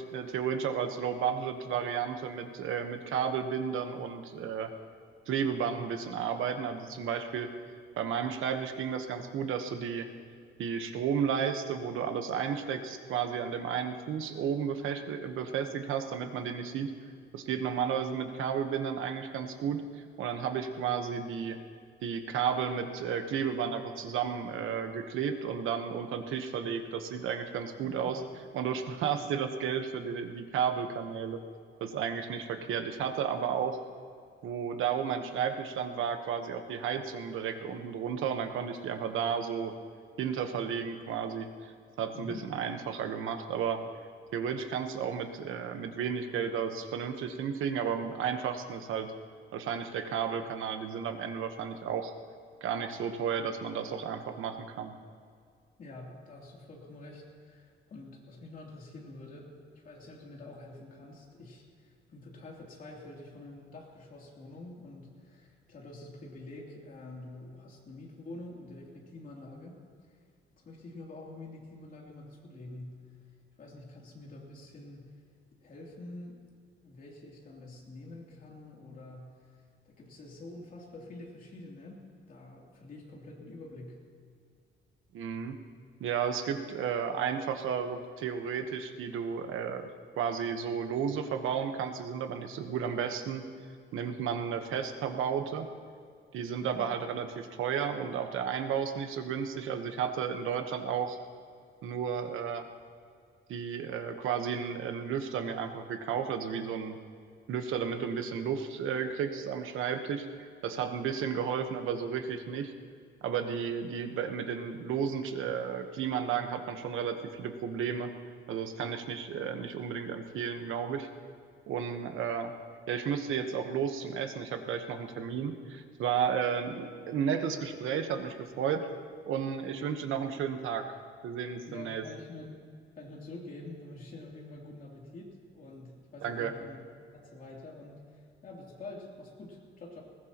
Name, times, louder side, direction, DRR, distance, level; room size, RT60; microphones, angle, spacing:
voice 1, 0.0-4.7 5.3-7.5 8.0-10.1 10.6-16.9 17.3-21.6 22.0-28.2 28.5-31.4 31.8-33.8 34.4-39.7 40.2-41.7 42.0-43.8 44.3-49.1 49.5-52.1 52.6-54.9 85.1-85.6 86.0-89.9 90.2-93.4 93.9-95.7 96.3-101.2 101.8-102.6 103.5-107.0 107.5-112.7 113.2-118.1 118.5-121.1 121.7-122.5 122.9-128.9 129.3-132.0 136.2-136.5, right 7 dB, 85° right, 7 dB, 1.2 m, -33 dB
voice 2, 27.8-28.1 42.1-42.5 55.8-69.8 70.1-70.2 70.6-73.2 73.6-75.2 75.6-76.4 76.8-84.0 96.6-96.9 131.7-132.6 133.0-136.8 137.1-140.0, left 2 dB, 45° left, -2 dB, 3.1 m, -47 dB
20.0 x 19.5 x 3.0 m, 2.2 s
cardioid pair, 160°, 20 cm